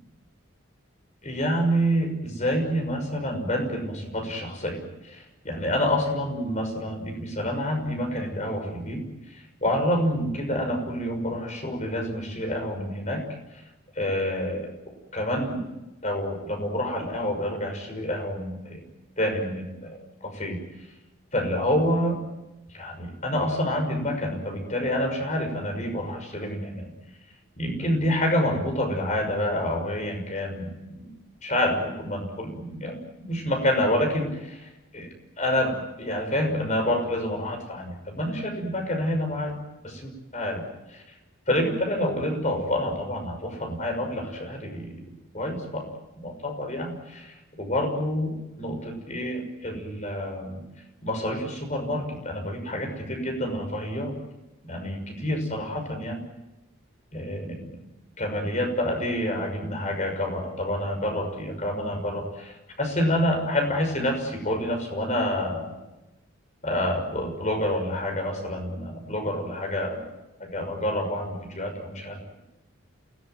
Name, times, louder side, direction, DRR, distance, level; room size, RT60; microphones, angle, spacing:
voice 1, 1.2-9.0 9.3-13.2 13.9-15.6 16.0-18.8 19.2-20.6 21.3-22.2 22.7-26.9 27.6-31.1 31.4-35.1 35.4-39.5 39.8-40.6 40.9-41.0 41.5-45.0 45.3-45.9 46.2-50.6 51.0-54.1 54.7-56.2 57.1-57.8 58.2-65.8 66.6-70.1 70.4-72.2, equal, 35° left, 4 dB, 6.1 m, -28 dB
28.5 x 17.5 x 9.3 m, 1.0 s
head